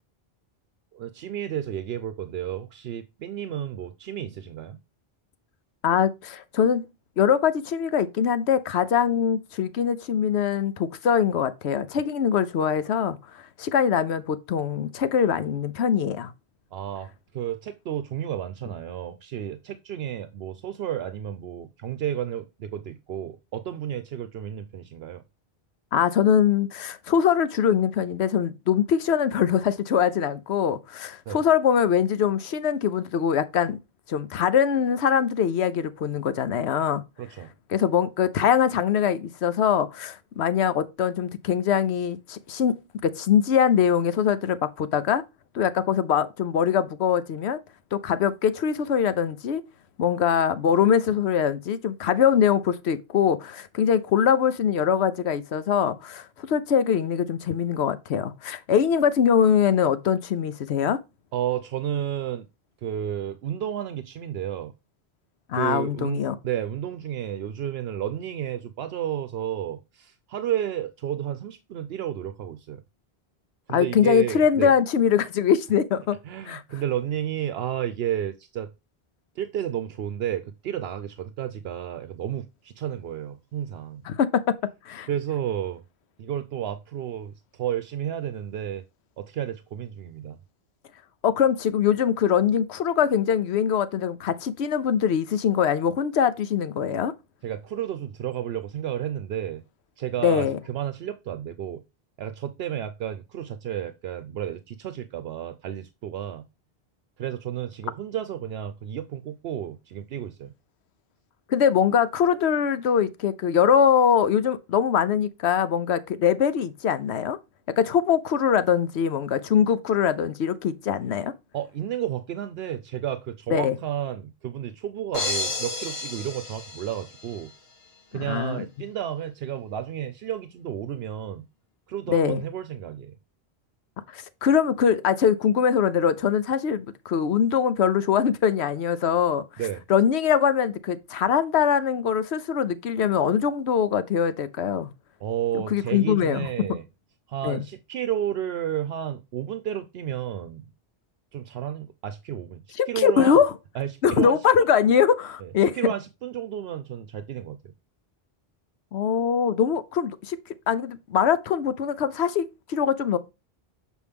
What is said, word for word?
어, 취미에 대해서 얘기해 볼 건데요. 혹시 삐님은 뭐 취미 있으신가요? 아, 저는 여러 가지 취미가 있긴 한데 가장 즐기는 취미는 독서인 것 같아요. 책 읽는 걸 좋아해서 시간이 나면 보통 책을 많이 읽는 편이에요. 아, 그 책도 종류가 많잖아요. 혹시 책 중에 뭐 소설 아니면 뭐 경제에 관련된 것도 있고 어떤 분야의 책을 좀 읽는 편이신가요? 아, 저는 소설을 주로 읽는 편인데 저는 논픽션은 별로 사실 좋아하진 않고 네. 소설 보면 왠지 좀 쉬는 기분 들고 약간 좀 다른 사람들의 이야기를 보는 거잖아요. 그렇죠. 그래서 뭔가 다양한 장르가 있어서 만약 어떤 좀 굉장히 지- 신, 그러니까 진지한 내용의 소설들을 막 보다가 또 약간 거기서 마- 좀 머리가 무거워지면 또 가볍게 추리 소설이라든지 뭔가 뭐 로맨스 소설이라든지 좀 가벼운 내용을 볼 수도 있고 굉장히 골라볼 수 있는 여러 가지가 있어서 소설책을 읽는 게 좀 재밌는 것 같아요. A님 같은 경우에는 어떤 취미 있으세요? 어, 저는 그 운동하는 게 취미인데요. 아, 그 운, 운동이요. 네, 운동 중에 요즘에는 러닝에 좀 빠져서 하루에 적어도 한 삼십 분은 뛰려고 노력하고 있어요. 아, 근데 굉장히 이게 네. 트렌드한 취미를 가지고 계시네요. 근데 러닝이 아 이게 진짜 뛸 때는 너무 좋은데 그 뛰러 나가기 전까지가 약간 너무 귀찮은 거예요 항상. 그래서 이걸 또 앞으로 더 열심히 해야 되는데 어떻게 해야 될지 고민 중입니다. 어, 그럼 지금 요즘 그 런닝 크루가 굉장히 유행인 것 같은데, 그럼 같이 뛰는 분들이 있으신 거예요? 아니면 혼자 뛰시는 거예요? 제가 크루도 좀 들어가 보려고 생각을 했는데 제가 아직 네. 그만한 실력도 안 되고 약간 저 때문에 약간 크루 자체가 약간 뭐라 해야 되지 뒤처질까 봐 달리 속도가. 그래서 저는 지금 혼자서 그냥 그 이어폰 꽂고 지금 뛰고 있어요. 근데 뭔가 크루들도 이렇게 그 여러, 요즘 너무 많으니까 뭔가 그 레벨이 있지 않나요? 약간 초보 크루라든지 뭔가 중급 크루라든지 이렇게 있지 않나요? 어, 있는 것 같긴 한데 제가 그 네. 정확한 그분들이 초보가 뭐 몇 킬로 뛰고 이런 거 정확히 몰라가지고 아, 그냥 뛴 다음에 제가 뭐 나중에 실력이 좀 더 오르면 크루도 한번 네. 해볼 생각이에요. 그러면 그, 아, 제가 궁금해서 그런대로 저는 사실 그 운동은 별로 좋아하는 편이 아니어서 네. 러닝이라고 하면 그 잘한다라는 거를 스스로 느끼려면 어느 정도가 되어야 될까요? 좀 어, 그게 제 궁금해요. 기준에 한 네. 십 킬로미터를 한 오 분대로 뛰면 좀 잘하는 거, 아 십 킬로미터 오 분. 십 킬로미터를 한, 십 킬로미터요? 아니 십 킬로미터 한 너무 빠른 거 십 분? 아니에요? 네, 십 킬로미터 한 예. 십 분 정도면 전 잘 뛰는 것 같아요. 어, 너무, 그럼 십 킬로미터, 아니, 근데 마라톤 보통 한 사십 킬로미터가 좀 넘,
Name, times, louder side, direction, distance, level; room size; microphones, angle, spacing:
voice 1, 0.9-4.8 16.7-17.1 17.3-25.2 31.3-31.4 37.2-37.5 61.3-62.5 62.8-64.7 65.5-72.8 73.7-74.7 76.3-78.7 79.4-84.1 85.1-85.8 86.2-88.8 89.2-90.4 97.4-99.6 100.0-101.8 102.2-106.5 107.2-110.5 121.5-127.5 128.1-131.5 131.9-133.2 139.6-139.8 145.2-146.8 147.3-150.7 151.3-153.4 153.7-154.4 155.4-155.5 155.7-157.7, right 10 dB, 75° right, 0.8 m, -32 dB
voice 2, 5.8-6.8 7.2-16.3 25.9-33.8 34.1-37.0 37.7-42.8 43.0-45.2 45.5-47.6 47.9-49.6 50.0-61.0 65.5-66.3 73.7-76.2 76.5-76.6 84.1-84.6 84.9-85.1 91.2-97.1 100.2-100.6 111.5-117.4 117.8-121.3 123.5-123.8 128.1-128.7 132.1-132.4 134.1-139.4 139.9-144.9 145.7-146.5 147.4-147.6 152.8-153.5 154.0-155.8 158.9-160.4 160.7-163.2, left 8 dB, 90° left, 1.0 m, -22 dB
sound 1, 125.1-127.4, left 2 dB, 70° left, 2.0 m, -31 dB
7.0 x 4.6 x 3.4 m
omnidirectional pair, 1.1 m